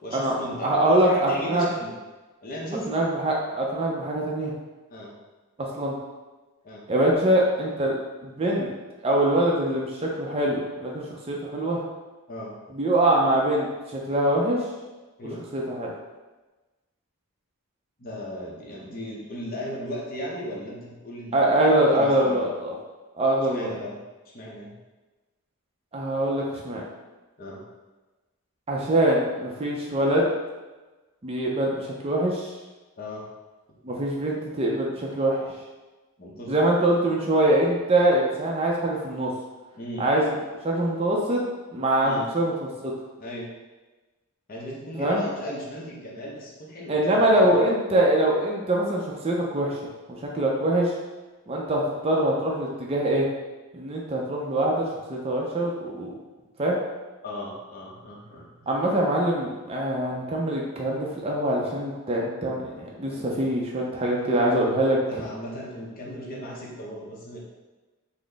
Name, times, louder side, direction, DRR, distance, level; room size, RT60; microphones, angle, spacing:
voice 1, 0.0-1.9 2.4-3.0 4.9-5.1 6.6-6.8 12.3-12.5 15.2-15.4 18.0-21.6 21.9-22.4 23.5-24.0 24.3-24.7 27.4-27.6 33.0-33.3 36.2-36.5 39.8-40.0 42.0-42.3 43.2-43.5 44.5-47.0 47.3-47.6 57.2-58.7 63.1-63.3 65.1-67.4, equal, 40° left, -4 dB, 0.7 m, -36 dB
voice 2, 0.6-1.7 2.9-4.5 5.6-5.9 6.9-8.0 8.2-8.7 9.0-11.8 12.7-14.6 15.5-15.9 21.3-22.8 23.1-23.7 25.9-26.8 28.7-30.3 31.2-32.5 33.8-35.4 36.5-39.3 40.0-40.4 40.6-41.4 41.7-42.9 45.0-45.2 46.9-49.8 50.3-50.9 51.5-53.3 53.7-56.2 56.6-56.8 58.7-65.0, right 1 dB, 25° right, -2 dB, 0.4 m, -23 dB
4.0 x 2.0 x 3.3 m, 1.2 s
head